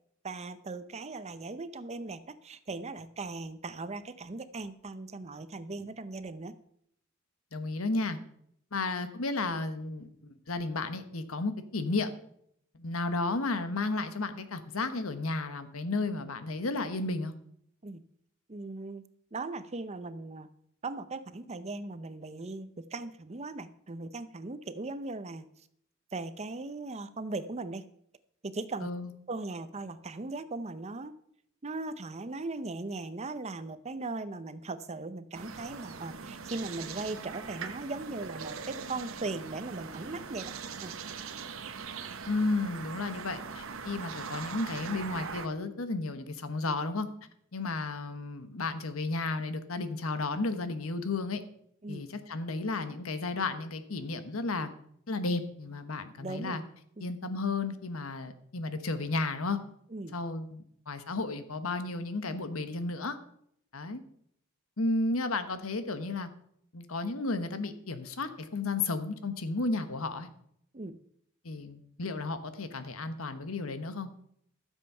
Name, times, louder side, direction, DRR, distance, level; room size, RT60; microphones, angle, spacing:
voice 1, 0.2-6.5 17.8-18.0 18.5-19.0 19.3-20.5 20.8-25.4 26.1-27.8 28.4-28.9 29.3-31.1 31.6-40.5 40.8-40.9 51.8-52.1 56.2-56.6 57.0-57.1 59.9-60.2 70.7-71.0, right 3 dB, 30° right, 13 dB, 0.6 m, -38 dB
voice 2, 7.5-8.2 8.7-12.1 12.7-17.3 28.8-29.1 42.3-47.1 47.5-51.4 51.9-54.7 55.1-56.6 57.0-59.6 60.1-63.2 63.7-64.0 64.8-66.3 66.7-70.3 71.4-74.1, left 3 dB, 80° left, 10 dB, 1.2 m, -33 dB
sound 1, 35.3-45.5, right 5 dB, 70° right, 0.9 m, -41 dB
13.0 x 7.5 x 5.6 m, 0.69 s
head